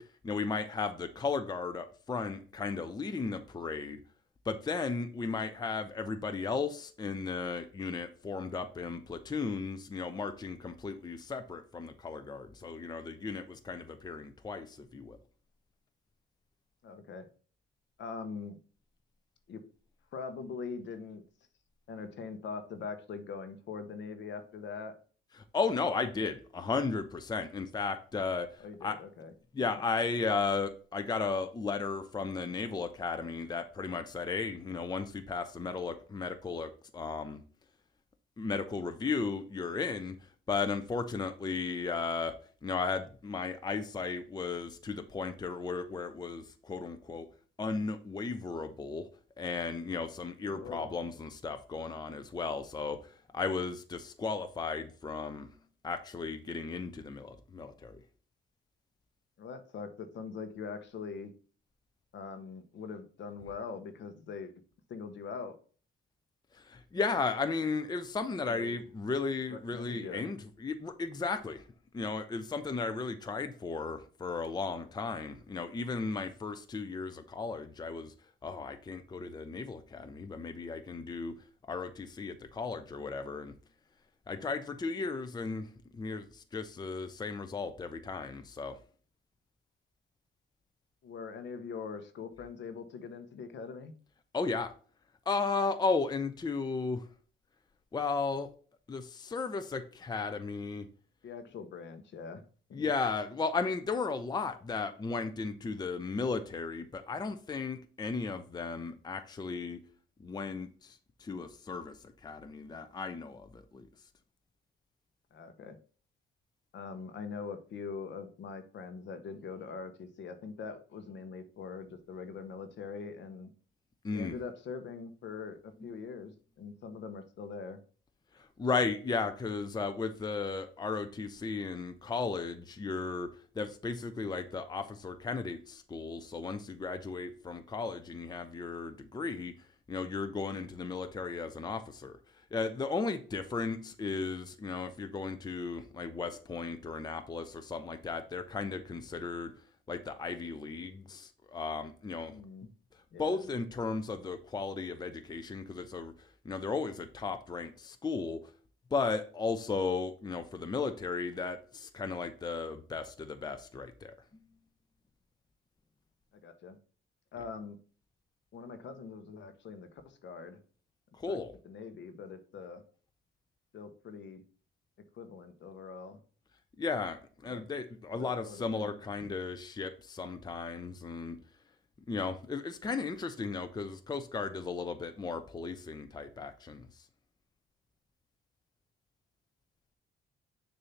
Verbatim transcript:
know, we might have the color guard up front kind of leading the parade, but then we might have everybody else in the unit formed up in platoons, you know, marching completely separate from the color guard. So, you know, the unit was kind of appearing twice, if you will. Okay. Um, you probably didn't entertain thoughts of actually going toward the Navy after that? Oh, no, I did, a hundred percent. In fact, uh, oh, you did? I, okay. yeah, I uh, I got a letter from the Naval Academy that pretty much said, hey, you know, once you pass the medical medical um, medical review, you're in. But unfortunately, uh, you know, I had my eyesight was to the point where where it was quote unquote unwaverable, and you know, some ear problems and stuff going on as well. So I was disqualified from actually getting into the mil military. Well, that sucks. It sounds like you actually um, would have done well because they singled you out. Yeah, I mean, it was something that I really, really yeah. aimed for. Exactly. You know, it's something that I really tried for for a long time. You know, even my first two years of college, I was, oh, I can't go to the Naval Academy, but maybe I can do R O T C at the college or whatever. And I tried for two years and it's just the same result every time, so. Were any of your school friends able to get into the academy? Oh, yeah. Uh, oh, into, well, the service academy. The actual branch, yeah. Yeah, well, I mean, there were a lot that went into the military, but I don't think any of them actually went to a service academy that I know of, at least. Okay. Um, I know a few of my friends that did go to R O T C. I think that was mainly for just the regular military, and mm. they ended up serving for a few years, and some of them are still there. Right, yeah, because uh, with the R O T C in college, you're that's basically like the officer candidate school. So once you graduate from college and you have your degree, you know, you're going into the military as an officer. Uh, the only difference is, you know, if you're going to like West Point or Annapolis or something like that, they're kind of considered like the Ivy Leagues, um, you know, mm-hmm. yeah. both in terms of the quality of education, because it's a, you know, they're always a top-ranked school, but also, you know, for the military, that's kind of like the best of the best right there. I gotcha. Um, one of my cousins was actually in the Coast Guard. Cool. The Navy, but it's uh, still pretty equivalent overall. Yeah, and they, a lot of similar kind of ships sometimes, and you know, it, it's kind of interesting though, because Coast Guard does a little bit more policing type actions.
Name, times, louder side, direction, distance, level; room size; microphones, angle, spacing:
voice 1, 0.0-4.0 4.4-15.2 25.4-29.0 29.5-37.4 38.4-42.3 42.6-47.3 47.6-49.1 49.4-55.6 55.8-58.0 66.5-71.7 71.9-78.1 78.4-81.3 81.7-83.5 84.3-88.8 94.3-94.7 95.3-97.1 97.9-98.5 98.9-100.9 102.7-109.8 110.2-113.9 124.0-124.3 128.3-133.3 133.6-142.2 142.5-149.5 149.9-152.3 153.2-158.4 158.9-164.5 171.2-171.5 176.8-181.4 182.0-187.0, left 4 dB, 20° left, 0.6 m, -35 dB
voice 2, 16.8-17.3 18.0-18.6 19.5-19.6 20.1-21.2 21.9-24.9 28.6-29.3 50.4-50.9 59.4-61.3 62.1-64.5 64.9-65.5 68.5-68.7 69.5-70.2 91.0-93.9 101.2-102.4 102.7-102.8 115.3-115.8 116.7-123.5 124.1-127.8 152.3-152.7 153.1-153.5 166.3-166.8 167.3-167.8 168.5-170.6 171.3-171.4 171.6-172.8 173.7-174.4 175.1-176.2 177.4-177.6 178.1-179.0, left 5 dB, 65° left, 0.9 m, -43 dB
6.8 x 2.8 x 5.6 m
cardioid pair, 90°, 20 cm